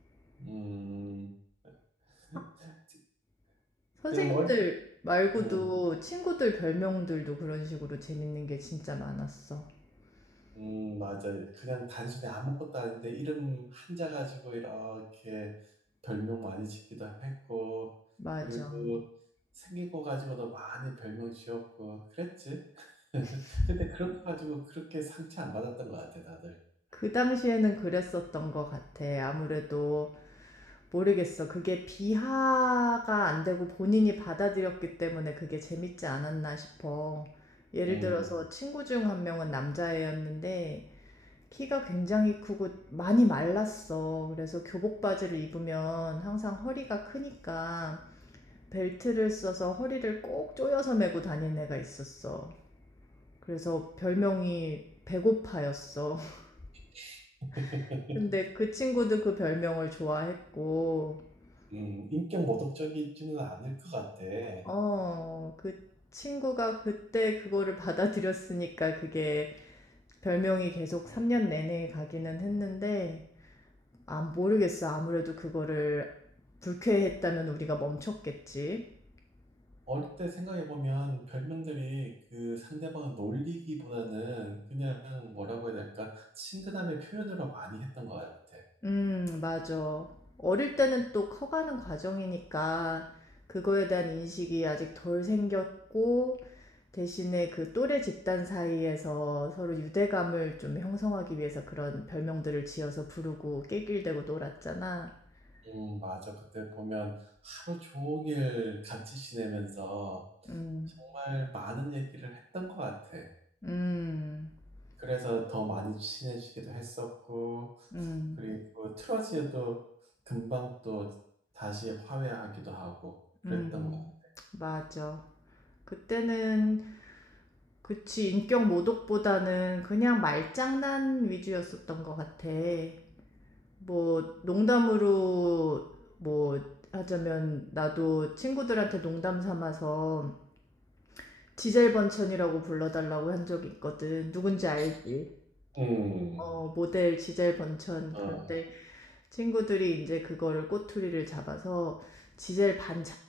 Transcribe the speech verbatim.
음. 되게 머리 선생님들 음. 말고도 친구들 별명들도 그런 식으로 재밌는 게 진짜 많았어. 음 맞아요. 그냥 단순히 아무것도 아닌데 이름 한자 가지고 이렇게 별명 많이 짓기도 했고 맞아. 그리고 생긴 거 가지고도 많이 별명 지었고 그랬지. 근데 그런 거 가지고 그렇게 상처 안 받았던 것 같아 다들. 그 당시에는 그랬었던 것 같아. 아무래도 모르겠어. 그게 비하가 안 되고 본인이 받아들였기 때문에 그게 재밌지 않았나 싶어. 예를 음. 들어서 친구 중 한 명은 남자애였는데 키가 굉장히 크고 많이 말랐어. 그래서 교복 바지를 입으면 항상 허리가 크니까 벨트를 써서 허리를 꼭 조여서 메고 다니는 애가 있었어. 그래서 별명이 배고파였어. 근데 그 친구도 그 별명을 좋아했고, 음, 인격 모독적이지는 않을 것 같아. 어, 그 친구가 그때 그거를 받아들였으니까 그게 별명이 계속 삼 년 내내 가기는 했는데, 아, 모르겠어. 아무래도 그거를 불쾌했다면 우리가 멈췄겠지. 어릴 때 생각해보면 별명들이 그 상대방을 놀리기보다는 그냥 뭐라고 해야 될까? 친근함의 표현으로 많이 했던 것 같아. 음, 맞아. 어릴 때는 또 커가는 과정이니까 그거에 대한 인식이 아직 덜 생겼고, 대신에 그 또래 집단 사이에서 서로 유대감을 좀 형성하기 위해서 그런 별명들을 지어서 부르고 낄낄대고 놀았잖아. 음, 맞아. 그때 보면 하루 종일 같이 지내면서 음, 정말 많은 얘기를 했던 것 같아. 음, 그래서 더 많이 친해지기도 했었고, 음, 그리고 틀어지어도 금방 또 다시 화해하기도 하고, 그랬던 것 음, 같아. 맞아. 그때는 그치, 인격 모독보다는 그냥 말장난 위주였었던 것 같아. 뭐, 농담으로, 뭐, 하자면, 나도 친구들한테 농담 삼아서 지젤 번천이라고 불러달라고 한 적이 있거든. 누군지 알지? 음, 어, 모델 지젤 번천. 어. 그런데 친구들이 이제 그거를 꼬투리를 잡아서 지젤 반장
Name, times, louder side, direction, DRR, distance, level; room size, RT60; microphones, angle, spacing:
voice 1, 0.4-1.3 2.3-2.7 4.1-4.5 5.4-5.6 10.5-15.5 16.0-17.9 18.4-19.0 19.6-26.5 37.8-38.3 56.9-57.3 57.6-58.2 61.7-64.6 79.9-88.6 105.6-107.1 107.4-110.5 111.0-113.3 115.0-119.8 120.3-121.1 121.5-123.1 123.5-124.0 144.8-144.9 145.7-146.4 148.1-148.6, right 1 dB, 30° right, 1 dB, 1.3 m, -37 dB
voice 2, 4.0-4.7 5.0-9.7 18.2-18.9 26.9-37.3 37.7-40.8 41.5-48.0 48.7-52.6 53.5-56.5 57.5-57.8 58.2-61.2 64.7-65.8 66.1-69.8 70.2-73.2 74.1-76.1 76.6-78.9 88.8-90.1 90.4-93.1 93.5-96.5 96.9-105.1 110.5-111.0 113.6-114.5 117.9-118.4 123.4-124.1 124.5-125.2 125.9-127.3 127.9-133.0 133.8-136.7 136.9-140.4 141.2-145.3 146.4-153.1, left 2 dB, 15° left, 4 dB, 0.4 m, -31 dB
6.7 x 5.9 x 4.4 m, 0.66 s
head